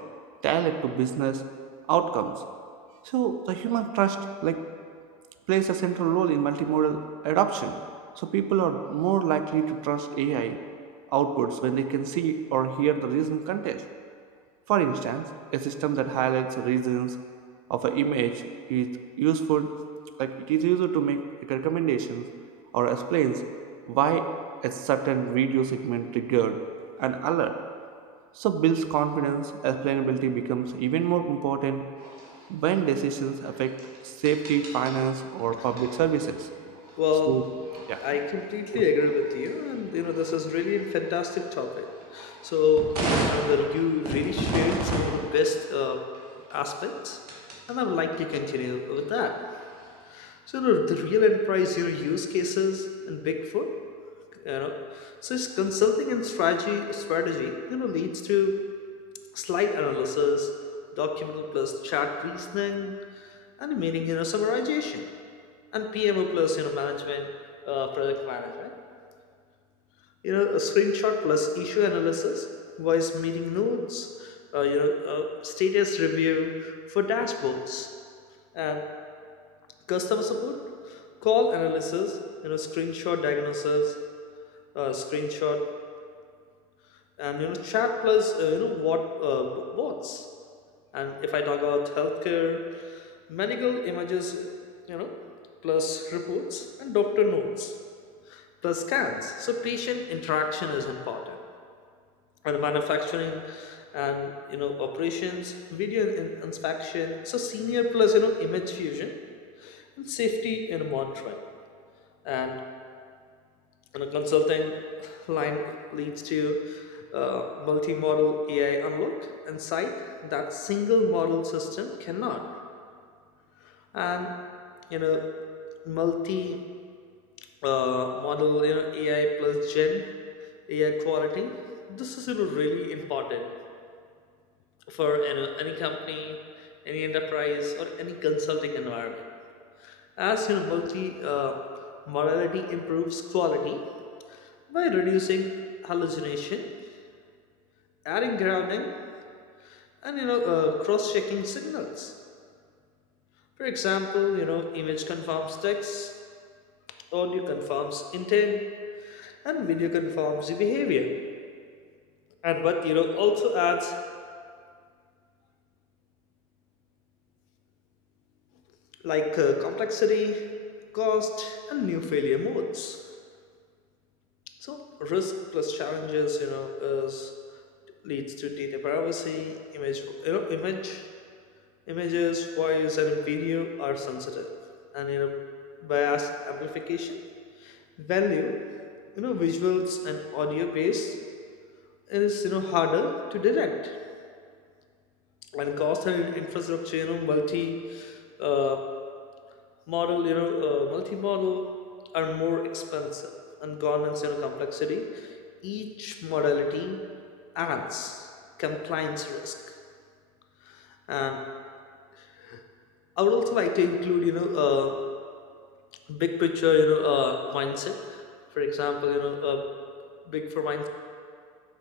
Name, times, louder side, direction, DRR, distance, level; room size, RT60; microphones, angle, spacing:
voice 1, 0.4-1.4 1.9-2.3 3.0-4.6 5.5-7.8 8.2-10.6 11.1-13.8 14.7-15.2 15.5-17.1 17.7-18.4 18.7-18.9 19.2-19.7 20.2-21.2 21.5-22.3 22.7-23.4 23.9-24.3 24.6-26.6 27.0-27.5 28.4-31.8 32.5-33.7 34.0-36.5 37.3-37.4 37.9-38.0 38.7-38.8, right 9 dB, 65° right, 9 dB, 0.4 m, -26 dB
sound 1, 32.0-47.8 48.1-50.3, right 2 dB, 85° right, 1.1 m, -36 dB
voice 2, 37.0-37.3 38.0-41.9 42.1-42.9 43.3-46.0 46.5-47.2 47.7-49.3 50.1-53.7 54.4-58.5 59.3-60.5 61.0-62.9 63.6-65.0 65.7-67.3 67.7-68.7 70.2-72.5 72.8-77.9 78.5-78.8 79.9-80.5 80.9-82.2 82.4-83.9 84.7-85.6 87.2-90.3 90.9-93.0 93.3-94.5 94.9-95.1 95.6-97.7 98.3-101.4 102.4-109.1 109.6-111.4 112.2-112.6 113.9-114.7 115.0-122.4 123.9-124.3 124.9-125.2 125.8-126.6 127.6-130.0 130.7-131.5 131.9-133.6 134.9-136.4 136.8-139.2 139.8-141.6 142.1-143.8 144.3-144.4 144.7-145.5 145.8-146.7 148.1-148.9 149.7-152.1 153.6-156.1 157.1-158.6 159.0-161.1 162.4-163.9 169.0-170.5 170.9-173.0 174.6-177.3 178.0-181.0 181.9-184.5 184.9-185.3 185.8-187.2 187.6-188.5 189.2-191.2 192.1-194.0 195.5-198.8 199.9-201.6 202.1-203.3 203.6-205.3 205.6-207.0 207.6-208.3 208.6-209.5 210.7-210.8 211.1-211.4 212.4-212.6 213.2-214.9 216.1-218.2 218.6-219.6 220.3-220.9, left 6 dB, 60° left, 6 dB, 0.6 m, -27 dB
6.0 x 4.1 x 4.5 m, 2.1 s
hypercardioid pair, 80°, 19 cm